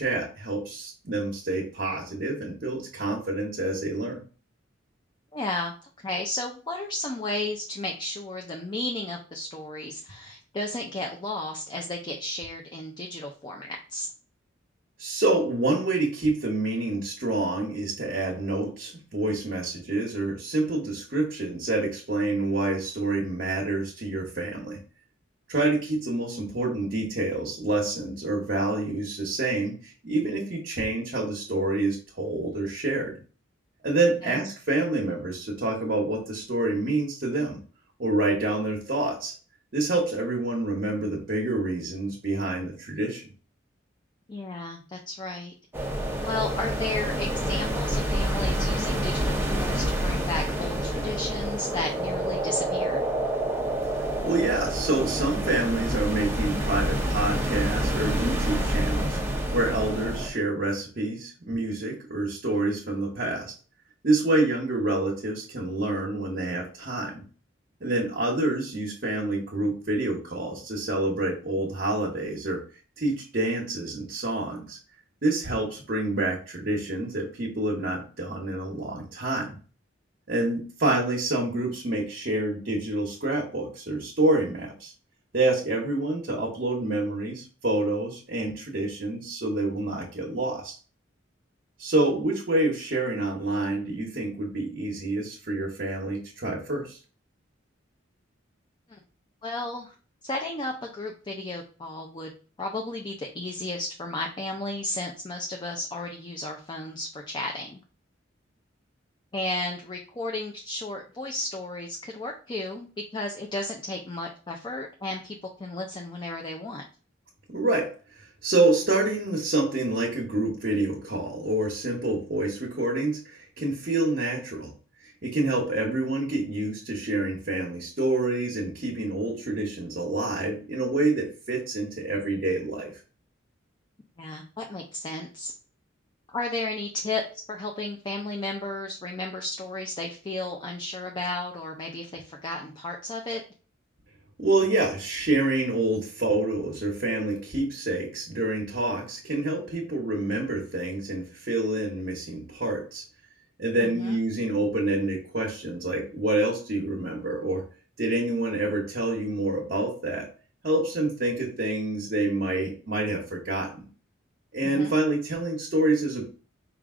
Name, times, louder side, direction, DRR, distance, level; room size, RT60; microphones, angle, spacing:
voice 1, 0.0-4.2 15.0-24.8 25.5-33.2 33.8-37.6 38.0-39.3 39.7-43.2 54.0-63.5 64.0-67.2 67.8-72.6 73.0-74.8 75.2-79.5 80.3-84.9 85.3-90.7 91.8-97.0 117.5-117.9 118.2-124.7 125.2-132.9 144.4-153.0 153.6-157.6 158.0-160.3 160.6-163.9 164.5-166.2, right 2 dB, 55° right, -3 dB, 1.0 m, -27 dB
voice 2, 5.3-5.7 6.0-14.1 34.2-34.4 44.3-45.5 46.2-53.0 99.4-99.9 100.2-102.3 102.6-107.8 109.3-112.9 113.1-116.8 134.2-135.5 136.3-137.2 137.5-143.4 153.8-154.2 164.6-165.0, left 2 dB, 25° left, 2 dB, 0.5 m, -33 dB
sound 1, 45.7-60.3, right 1 dB, 10° right, 0.7 m, -28 dB
4.8 x 2.4 x 3.6 m, 0.37 s
head